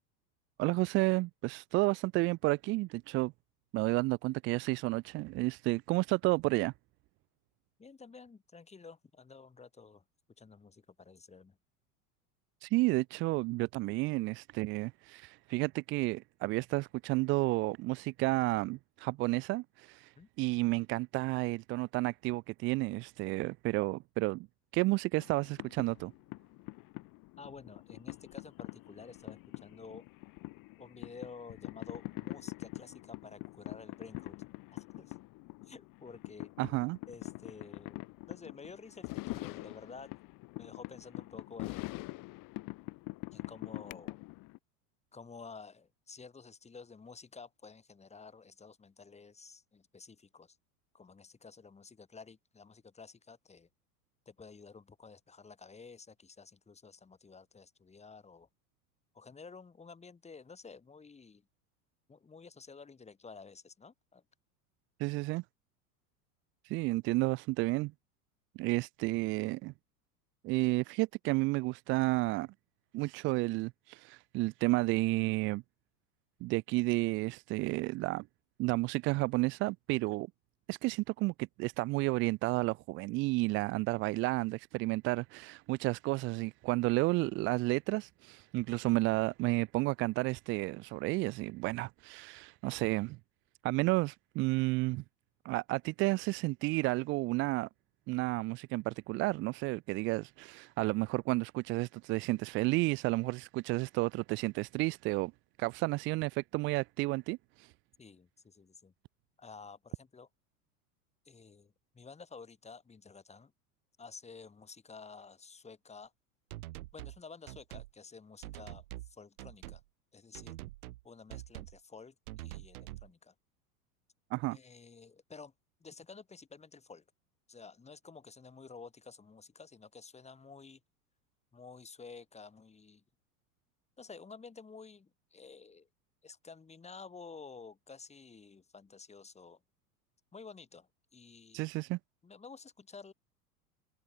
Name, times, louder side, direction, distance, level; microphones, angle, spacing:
voice 1, 0.6-3.3 3.7-6.7 12.6-24.5 24.7-26.1 36.6-37.0 65.0-65.4 66.6-67.9 68.6-69.7 70.4-72.5 72.9-75.6 76.4-78.3 78.6-80.3 80.7-93.2 93.6-95.0 95.4-97.7 98.1-105.3 105.6-107.7 124.3-124.6 141.5-142.0, right 22 dB, 30° right, 0.4 m, -31 dB
voice 2, 7.8-10.0 10.4-11.6 20.2-20.3 27.4-30.0 30.8-34.4 34.7-35.2 35.6-36.5 37.1-40.1 40.5-42.0 43.3-44.2 45.1-50.6 50.9-53.7 54.2-58.5 59.1-61.5 62.1-64.2 108.0-108.9 109.4-110.3 111.2-113.5 114.0-116.1 116.9-119.8 120.1-120.6 121.0-123.3 124.5-125.5 125.8-127.0 127.5-130.8 131.5-133.0 134.0-135.9 136.2-139.6 140.3-141.6 142.2-143.1, left 5 dB, 15° left, 1.7 m, -52 dB
sound 1, 25.2-44.6, left 23 dB, 45° left, 1.3 m, -45 dB
sound 2, 116.5-117.2 117.5-117.9 118.4-119.1 119.4-119.8 120.3-121.0 121.3-121.8 122.3-123.1, right 18 dB, 70° right, 0.7 m, -45 dB
hypercardioid pair, 85°, 46 cm